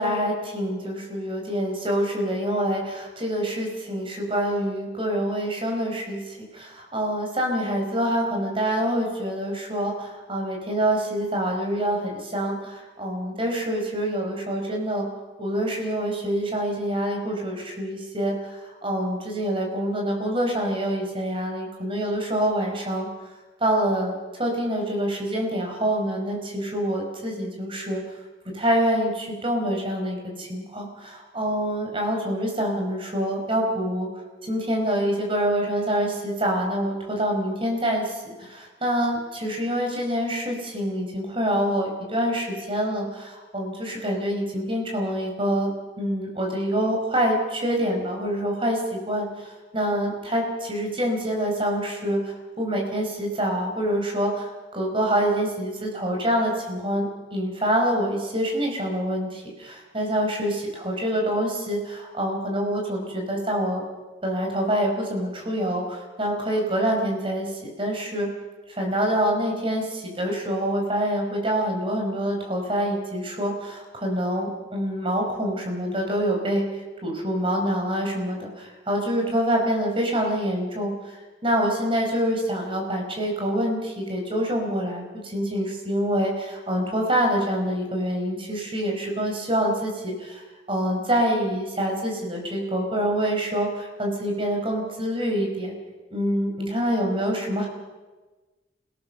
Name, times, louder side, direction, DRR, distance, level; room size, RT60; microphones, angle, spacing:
voice 1, 0.0-15.1 15.4-23.1 23.6-28.0 28.5-34.1 34.4-45.7 46.0-63.8 64.2-68.3 68.7-76.6 77.0-90.4 90.7-95.7 96.1-97.7, equal, 30° right, 1 dB, 4.8 m, -26 dB
27.0 x 17.5 x 6.8 m, 1.3 s
head